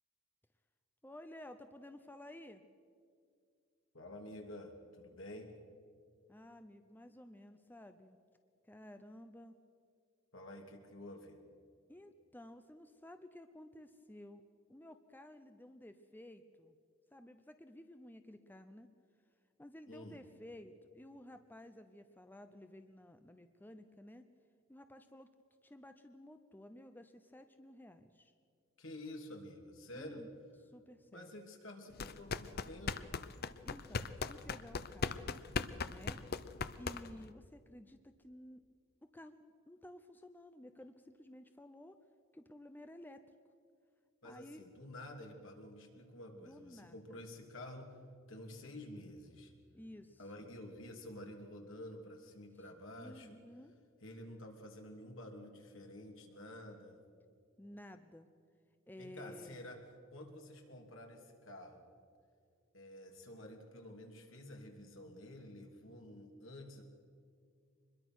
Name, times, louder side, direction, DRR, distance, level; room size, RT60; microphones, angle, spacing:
voice 1, 1.0-2.6 6.3-8.2 8.6-9.5 11.9-14.4 14.7-16.8 17.1-18.9 19.6-24.3 24.7-25.3 25.6-28.3 29.9-30.3 30.7-31.3 33.6-35.4 35.8-36.2 36.8-38.6 39.0-42.0 42.3-43.2 44.2-44.6 46.3-47.2 49.7-50.5 53.0-53.7 57.6-58.3 58.9-59.6, left 1 dB, 10° left, 9 dB, 0.7 m, -54 dB
voice 2, 3.9-5.6 10.3-11.4 19.9-20.2 28.8-30.3 31.1-33.2 44.2-48.0 48.3-49.5 50.2-53.4 54.0-57.0 59.0-59.8 60.1-61.9 62.7-66.8, left 1 dB, 70° left, 2 dB, 3.0 m, -50 dB
sound 1, 31.9-37.3, left 4 dB, 50° left, 0.7 m, -39 dB
24.5 x 21.5 x 6.3 m, 2.2 s
head